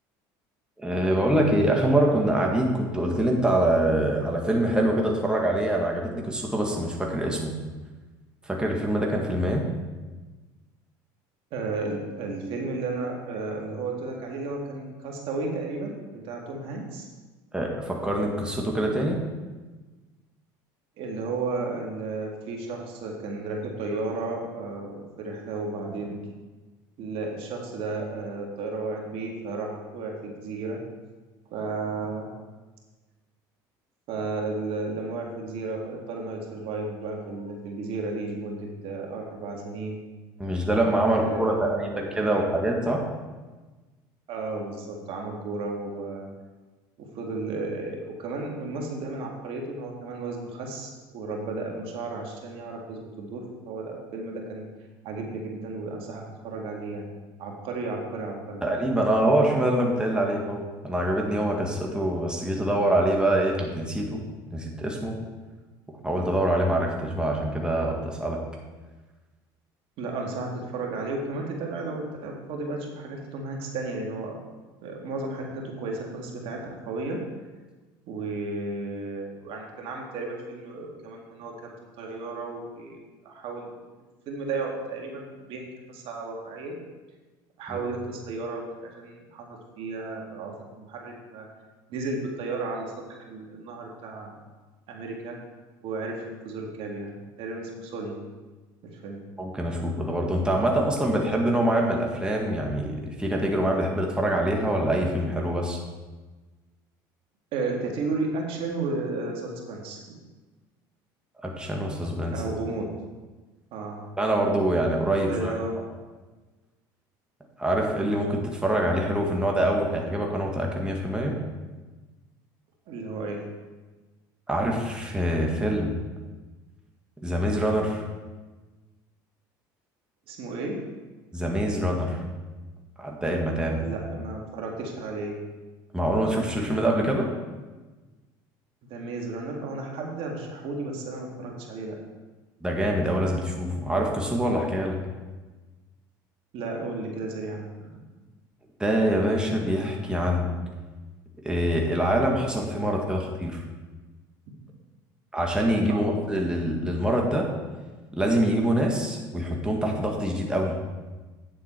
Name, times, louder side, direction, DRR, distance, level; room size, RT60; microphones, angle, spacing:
voice 1, 0.8-7.5 8.5-9.6 17.5-19.2 40.4-43.0 58.6-64.2 64.5-65.2 65.9-68.4 87.7-87.8 99.4-105.8 111.4-112.4 114.2-115.5 117.6-121.3 124.5-125.9 127.2-128.0 131.3-132.2 133.0-133.8 135.9-137.3 142.6-145.0 148.8-150.5 151.4-153.6 155.3-157.5 158.1-160.7, right 1 dB, 10° right, -1 dB, 1.8 m, -25 dB
voice 2, 11.5-17.1 21.0-26.2 27.0-30.8 31.5-32.3 34.1-40.0 41.1-42.3 44.3-46.3 47.1-54.6 55.0-57.1 57.4-58.6 70.0-74.4 74.8-77.2 78.1-81.5 82.0-83.0 83.2-83.7 84.3-86.8 87.6-91.5 91.9-92.9 93.2-94.4 94.9-95.4 95.8-98.2 98.8-99.2 107.5-110.0 112.3-112.9 113.7-114.1 115.2-115.8 122.9-123.4 130.3-130.8 133.8-135.4 138.9-142.0 146.5-148.0 155.9-156.0, right 3 dB, 60° right, 0 dB, 1.9 m, -33 dB
9.1 x 7.6 x 4.5 m, 1.3 s
supercardioid pair, 90°, 10 cm